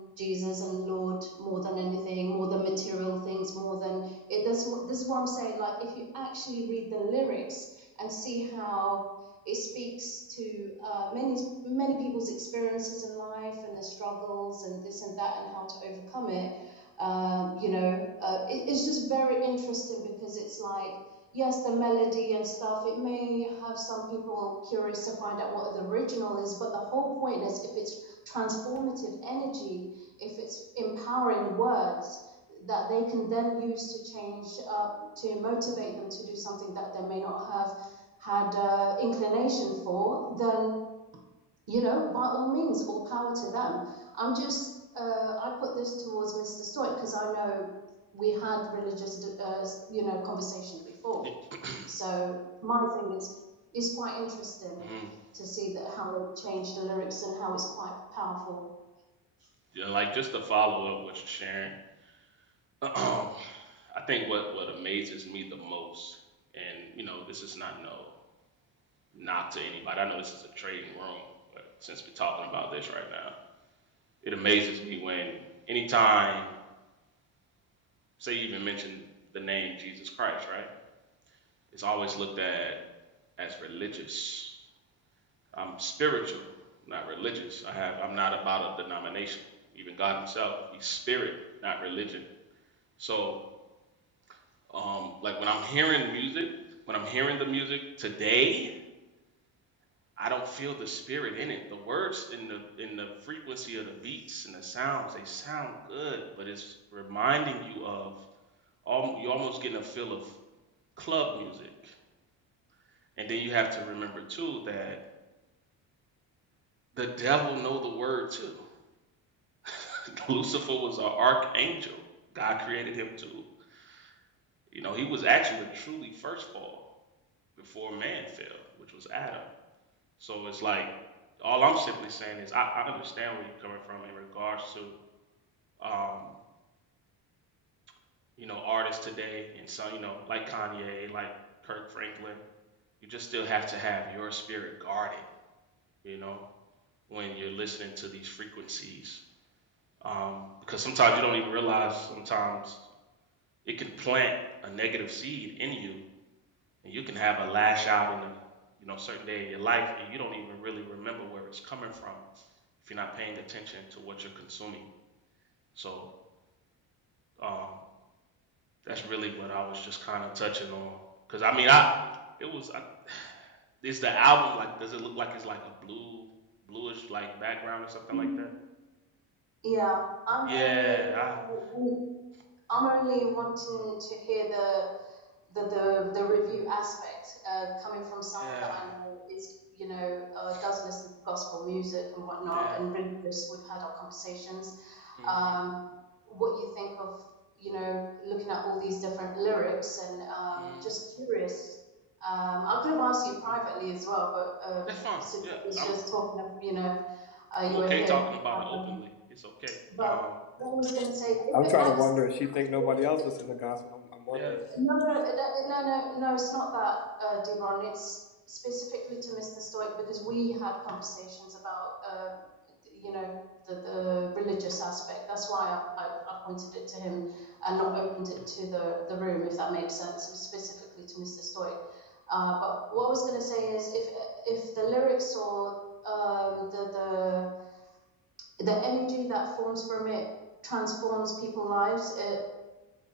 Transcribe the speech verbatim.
Jesus and Lord more than anything, more than material things, more than it. This, this is what I'm saying. Like, if you actually read the lyrics and see how it speaks to uh, many many people's experiences in life and their struggles and this and that and how to overcome it, um, you know, uh, it, it's just very interesting because it's like, yes, the melody and stuff, it may have some people curious to find out what the original is, but the whole point is if it's transformative energy, if it's empowering words that they can then use to change, uh, to motivate them to do something that they may not have had uh, inclination for, then, you know, by all means, all power to them. I'm just, uh, I put this towards Mister Stoic because I know we had religious, uh, you know, conversations before. So my thing is, is quite interesting mm-hmm. to see that how it changed the lyrics and how it's quite powerful. Yeah, like just to follow up what you're sharing, um, I think what, what amazes me the most, and you know, this is not no knock to anybody. I know this is a trading room, but since we're talking about this right now, it amazes me when anytime, say you even mention the name Jesus Christ, right? It's always looked at as religious. I'm spiritual, not religious. I have, I'm not about a denomination. Even God himself, he's spirit, not religion. So, um, like when I'm hearing music, when I'm hearing the music today, I don't feel the spirit in it. The words in the in the frequency of the beats and the sounds, they sound good, but it's reminding you of, you're almost getting a feel of club music. And then you have to remember too that the devil know the word too. Lucifer was an archangel. God created him too. You know, he was actually the truly first fall before man fell, which was Adam. So it's like, all I'm simply saying is I, I understand where you're coming from in regards to, um, you know, artists today and some, you know, like Kanye, like Kirk Franklin. You just still have to have your spirit guarded, you know, when you're listening to these frequencies. Um, because sometimes you don't even realize sometimes it can plant a negative seed in you, and you can have a lash out in a, you know, certain day of your life, and you don't even really remember where it's coming from if you're not paying attention to what you're consuming. So um, that's really what I was just kind of touching on. Because I mean, I it was I, is the album like? Does it look like it's like a blue, bluish like background or something like that? Yeah, I'm yeah. Only, I'm only wanting to hear the the the, the review aspect uh, coming from someone yeah. that I know is, you know, uh, does listen to gospel music and whatnot, yeah. and religious. We've had our conversations. Mm-hmm. Um, what you think of, you know, looking at all these different lyrics and um, mm-hmm. just curious. Um, I could have asked you privately as well, but uh, that's fine. So yeah. It's just talking of, you know, uh, you okay talking about um, it openly. It's okay. But um, what I was going to say, I'm trying to wonder if she think nobody else listens to the gospel. I'm, I'm wondering. Yeah. No, no, no, no, no, it's not that, uh, Devon. It's specifically to Mister Stoic because we had conversations about, uh, you know, the, the religious aspect. That's why I, I, I pointed it to him and not opened it to the, the room, if that makes sense. It was specifically to Mister Stoic. Uh, but what I was going to say is, if if the lyrics or um, the the the energy that forms from it transforms people's lives, it,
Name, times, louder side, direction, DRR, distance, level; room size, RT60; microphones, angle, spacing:
voice 1, 0.2-9.0 9.5-20.9 21.3-32.2 32.5-34.9 35.2-37.9 38.2-40.8 41.7-44.7 44.9-47.7 48.1-51.3 51.9-53.2 53.7-54.8 55.3-58.6 178.1-178.3 179.6-181.9 182.7-185.2 185.5-189.4 189.8-195.8 196.3-197.1 197.6-201.7 202.2-208.2 208.5-208.9 210.0-210.1 210.6-211.9 212.7-212.9 214.7-218.2 218.5-222.3 222.9-223.3 223.7-235.7 236.0-237.5 238.6-240.3 240.6-242.4, right 3 dB, 50° right, 1 dB, 0.8 m, -32 dB
voice 2, 51.6-51.9 54.8-55.1 59.7-61.7 62.8-66.2 66.5-68.1 69.2-71.2 71.5-73.3 74.2-75.4 75.7-76.5 78.2-79.0 79.3-80.7 81.7-82.7 83.4-84.6 85.5-86.4 86.9-89.4 89.8-91.3 91.6-92.2 93.0-93.3 94.7-96.5 96.9-98.7 100.2-108.1 108.9-110.2 111.0-111.9 113.2-115.0 117.0-118.7 119.6-122.0 122.3-123.4 123.7-124.1 124.7-126.8 127.6-128.6 128.9-129.4 130.2-130.9 131.4-134.9 135.8-136.3 138.4-141.3 141.6-142.4 143.1-145.2 146.0-146.4 147.1-149.2 150.0-152.8 153.8-154.3 154.6-156.0 156.8-158.4 158.8-162.2 162.9-164.8 165.8-166.1 167.4-167.8 168.9-171.0 171.3-172.1 172.4-172.8 173.1-173.5 173.8-176.3 176.7-178.5 180.5-181.4 188.4-188.8 190.5-190.7 192.5-192.8 195.2-195.3 200.6-200.8 204.9-205.9 207.6-209.1 209.6-209.7 210.0-210.3 214.3-214.6, right 4 dB, 25° right, 6 dB, 0.4 m, -32 dB
voice 3, 211.5-214.6, left 8 dB, 60° left, 9 dB, 0.5 m, -28 dB
3.7 x 3.0 x 2.6 m, 1.1 s
supercardioid pair, 60°, 47 cm